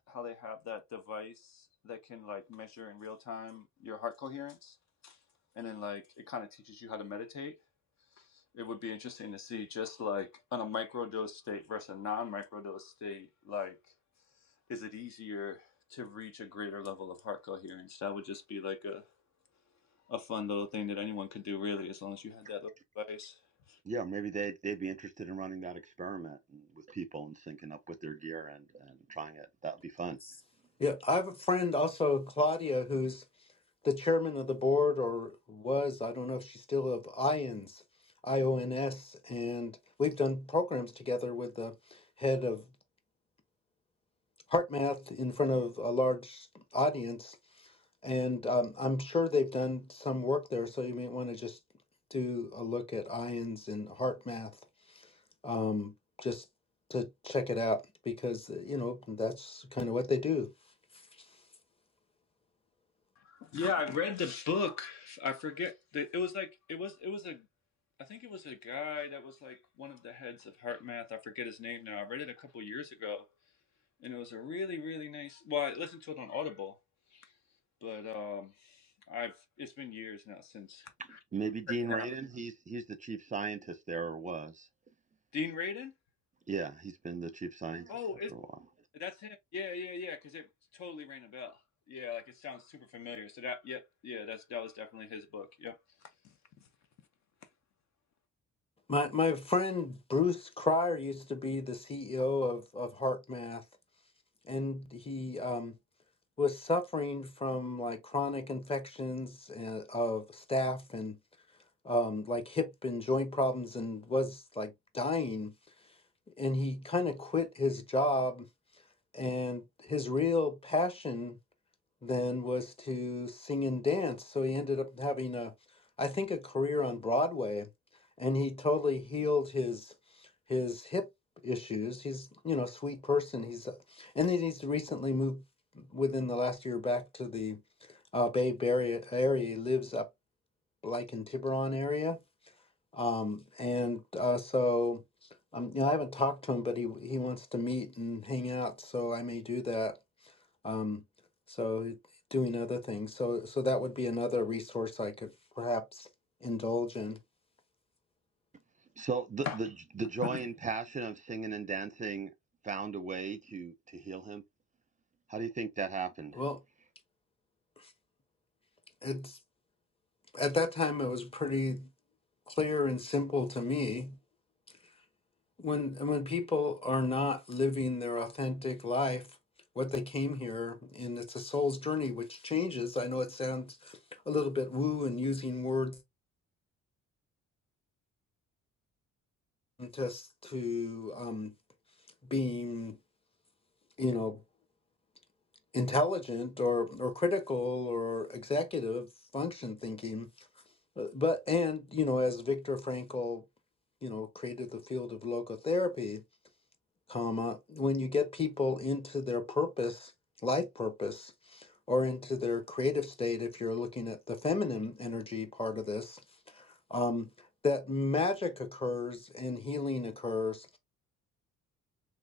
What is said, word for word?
how they have that device that can like measure in real time your heart coherence, and then like it kind of teaches you how to meditate. It would be interesting to see just like on a microdose state versus a non-microdose state, like is it easier to reach a greater level of heart coherence? That would just be like a a fun little thing that anyone could do, really, as long as you had that little device. Yeah, maybe they they'd be interested in running that experiment with people and syncing up with their gear and, and trying it. That would be fun. Yeah, I have a friend also, Claudia, who's the chairman of the board, or was, I don't know if she's still, of IONS, I O N S, and we've done programs together with the head of HeartMath in front of a large audience, and um, I'm sure they've done some work there, so you may want to just do a look at IONS and HeartMath, um, just to check it out, because, you know, that's kind of what they do. Yeah, I read the book. I forget. The, it was like, it was, it was a, I think it was a guy that was like one of the heads of HeartMath. I forget his name now. I read it a couple years ago, and it was a really, really nice, well, I listened to it on Audible, but um, I've, it's been years now since. Maybe Dean Radin, he's, he's the chief scientist there, or was. Dean Radin? Yeah, he's been the chief scientist oh, for a while. That's him. Yeah, yeah, yeah, because it totally rang a bell. Yeah, like it sounds super familiar. So that, yep, yeah, yeah, that's that was definitely his book. Yep. My my friend Bruce Cryer used to be the C E O of of HeartMath, and he um, was suffering from like chronic infections and, of staph and um, like hip and joint problems, and was like dying. And he kind of quit his job, and his real passion then was to sing and dance. So he ended up having a, I think, a career on Broadway, and he totally healed his his hip issues. He's, you know, a sweet person. He's, and then he's recently moved within the last year back to the uh, Bay Area area. He lives up like in Tiburon area, um, and uh, so um, you know, I haven't talked to him, but he he wants to meet and hang out. So I may do that. Um, So doing other things. So so that would be another resource I could perhaps indulge in. So the the, the joy and passion of singing and dancing found a way to, to heal him? How do you think that happened? Well, it's at that time it was pretty clear and simple to me. When when people are not living their authentic life, what they came here, and it's a soul's journey which changes. I know it sounds a little bit woo and using words just to um, being, you know, intelligent or or critical or executive function thinking, but and you know, as Viktor Frankl, you know, created the field of logotherapy, comma, when you get people into their purpose, life purpose, or into their creative state, if you're looking at the feminine energy part of this, um, that magic occurs and healing occurs.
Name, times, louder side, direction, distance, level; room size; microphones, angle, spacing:
voice 1, 0.1-4.8 5.0-5.2 5.6-7.5 8.5-13.8 14.7-19.0 20.1-23.4 23.7-23.8 63.2-67.5 68.0-73.2 74.0-76.7 77.1-77.3 77.8-78.8 79.1-81.2 81.9-82.0 85.3-85.9 87.9-88.3 89.0-90.5 90.8-91.6 91.9-95.8 159.5-159.6 160.3-160.4, left 6 dB, 65° left, 0.8 m, -39 dB
voice 2, 23.8-30.2 81.3-84.7 86.5-88.0 88.3-88.4 159.0-159.7 160.0-162.3 162.6-164.4 165.3-166.4, right 4 dB, 25° right, 0.5 m, -38 dB
voice 3, 30.8-33.2 33.8-37.8 38.2-42.6 44.5-46.5 46.7-47.4 48.0-51.6 52.1-54.5 55.4-55.9 56.2-56.4 56.9-60.5 98.9-103.6 104.5-105.8 106.4-111.2 111.8-115.5 116.4-118.5 119.1-121.4 122.0-125.5 126.0-127.7 128.2-129.9 130.5-131.1 131.4-135.4 135.7-137.6 138.1-140.1 140.8-142.2 142.9-145.0 145.5-150.0 150.6-151.0 151.5-152.0 152.3-156.1 156.4-157.2 166.4-166.6 169.0-169.4 170.3-171.9 172.5-174.2 175.6-179.3 179.8-184.0 184.3-186.0 189.8-191.5 192.2-193.0 194.0-194.4 195.7-199.1 199.3-200.3 201.0-203.4 204.0-206.2 207.1-210.1 210.4-216.2 216.5-217.3 217.6-220.8, left 3 dB, 20° left, 0.8 m, -32 dB
3.2 x 2.8 x 2.6 m
cardioid pair, 90°, 30 cm